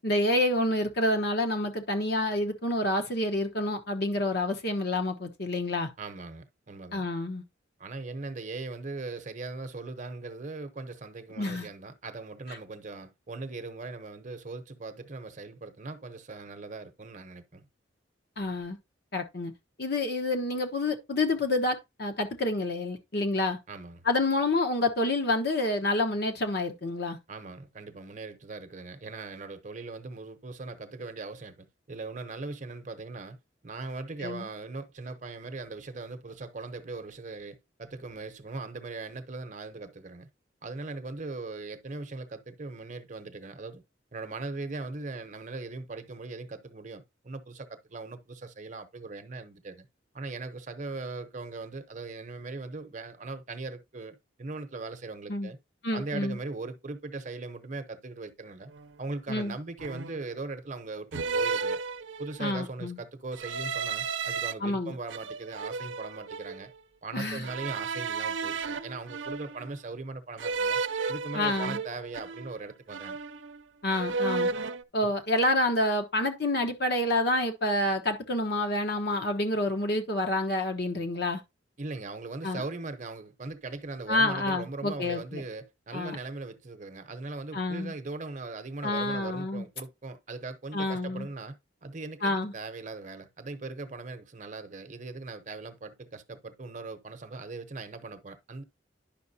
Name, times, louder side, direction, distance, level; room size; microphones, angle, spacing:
voice 1, 0.0-5.9 6.9-7.4 11.4-11.7 18.4-18.8 19.1-19.5 19.8-23.6 24.0-27.2 34.2-34.5 55.3-55.5 55.8-56.4 59.3-59.5 62.4-63.0 64.6-64.9 67.1-67.5 71.3-71.8 73.8-74.5 74.9-81.4 82.4-82.6 84.1-85.4 85.9-86.2 87.5-87.9 88.8-89.7 90.7-91.3 92.2-92.5, left 2 dB, 60° left, 1.2 m, -28 dB
voice 2, 6.0-7.1 7.8-17.7 23.7-24.0 27.3-33.4 33.6-40.3 40.6-43.8 44.1-49.9 50.1-55.6 55.9-58.7 59.0-61.8 62.2-66.7 67.0-70.8 71.1-73.2 75.0-75.1 81.8-98.6, right 3 dB, 40° right, 0.8 m, -39 dB
sound 1, 58.7-58.9 59.8-60.3 61.1-62.5 63.3-64.5 65.1-66.6 67.4-69.8 70.4-72.6 72.9-73.6 73.9-74.8, right 4 dB, 80° right, 0.6 m, -33 dB
10.5 x 5.8 x 2.7 m
head